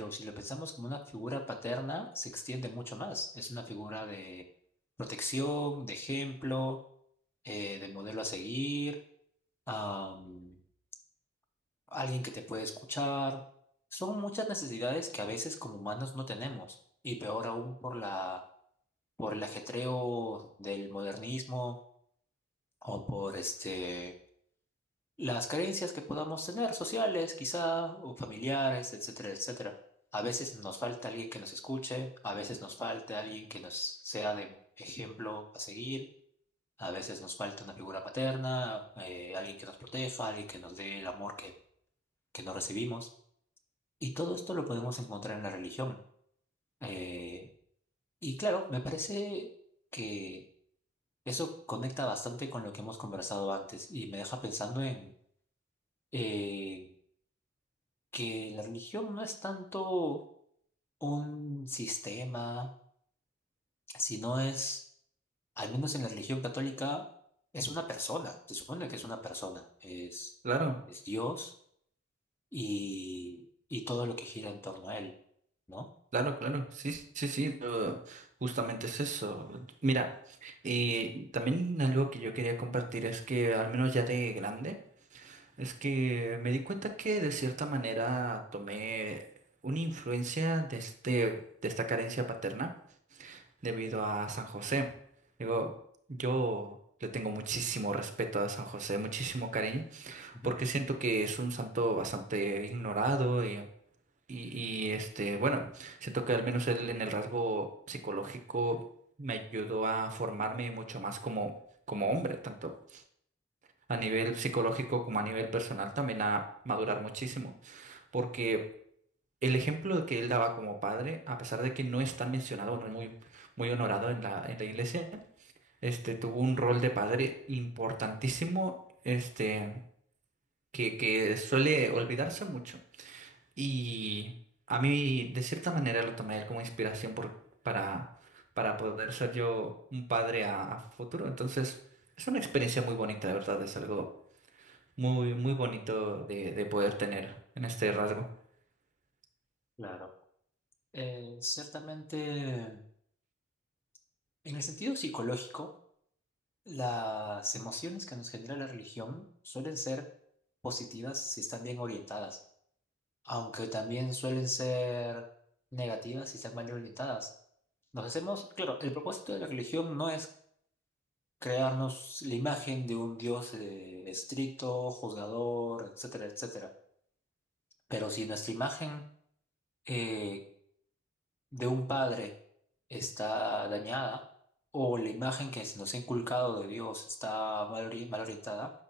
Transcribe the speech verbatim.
Si lo pensamos como una figura paterna, se extiende mucho más. Es una figura de protección, de ejemplo, eh, de modelo a seguir, um, alguien que te puede escuchar. Son muchas necesidades que a veces como humanos no tenemos. Y peor aún por la, por el ajetreo del modernismo o por este, las carencias que podamos tener, sociales quizá, o familiares, etcétera, etcétera. A veces nos falta alguien que nos escuche, a veces nos falta alguien que nos sea de ejemplo a seguir, a veces nos falta una figura paterna, eh, alguien que nos proteja, alguien que nos dé el amor que, que no recibimos. Y todo esto lo podemos encontrar en la religión. Eh, y claro, me parece que eso conecta bastante con lo que hemos conversado antes y me deja pensando en eh, que la religión no es tanto un sistema, sino es, al menos en la religión católica, es una persona, se supone que es una persona, es, Claro. es Dios y, y todo lo que gira en torno a él, ¿no? Claro, claro, sí, sí, sí, yo- justamente es eso. Mira, eh, también algo que yo quería compartir es que al menos ya de grande, es que me di cuenta que de cierta manera tomé una influencia de, este, de esta carencia paterna debido a San José. Digo, yo le tengo muchísimo respeto a San José, muchísimo cariño, porque siento que es un santo bastante ignorado y, y, y, este, bueno, siento que al menos él en el rasgo psicológico me ayudó a formarme mucho más como, como hombre, tanto a nivel psicológico como a nivel personal también a madurar muchísimo, porque el ejemplo que él daba como padre, a pesar de que no está mencionado, no es muy, muy honorado en la, en la iglesia, este, tuvo un rol de padre importantísimo, este, que, que suele olvidarse mucho. Y a mí, de cierta manera, lo tomé como inspiración por, para, para poder ser yo un padre a, a futuro. Entonces, es una experiencia muy bonita, de verdad, es algo muy, muy bonito de, de poder tener en este rasgo. Claro. Eh, ciertamente, en el sentido psicológico, las emociones que nos genera la religión suelen ser positivas si están bien orientadas, aunque también suelen ser negativas si están mal orientadas. Nos hacemos, claro, el propósito de la religión no es crearnos la imagen de un Dios eh, estricto, juzgador, etcétera, etcétera. Pero si nuestra imagen eh, de un padre está dañada o la imagen que se nos ha inculcado de Dios está mal, ori- mal orientada,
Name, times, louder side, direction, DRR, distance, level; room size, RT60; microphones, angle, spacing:
voice 1, 0.0-4.4 5.0-6.8 7.4-9.0 9.7-10.6 11.9-13.4 13.9-16.8 17.0-18.4 19.2-21.8 22.8-24.1 25.2-29.7 30.1-36.1 36.8-41.5 42.3-43.1 44.0-46.0 46.8-47.5 48.2-49.5 49.9-50.4 51.3-55.1 56.1-56.9 58.1-60.2 61.0-62.7 63.9-64.8 65.6-67.0 67.5-70.3 70.9-71.5 72.5-73.4 73.7-75.1 75.7-75.9 100.4-100.5 149.8-150.1 150.9-152.8 154.4-155.7 156.7-160.0 160.6-162.4 163.2-165.2 165.7-167.3 167.9-170.3 171.4-176.7 177.9-179.0 179.9-180.4 181.5-182.3 182.9-184.2 184.7-188.7, left 1 dB, 10° left, 5 dB, 0.5 m, -36 dB
voice 2, 70.4-70.8 76.1-80.1 80.4-84.8 85.1-89.2 89.6-91.3 91.6-92.7 93.2-94.9 95.4-95.7 96.1-96.8 97.0-103.7 104.3-108.8 109.2-111.5 111.9-113.0 113.9-118.6 119.4-125.1 125.8-128.7 129.0-129.8 130.7-134.3 134.7-137.3 137.6-138.0 138.6-140.8 141.1-141.7 142.2-144.0 144.6-148.3, right 2 dB, 40° right, 7 dB, 0.6 m, -33 dB
9.9 x 6.1 x 2.7 m, 0.68 s
head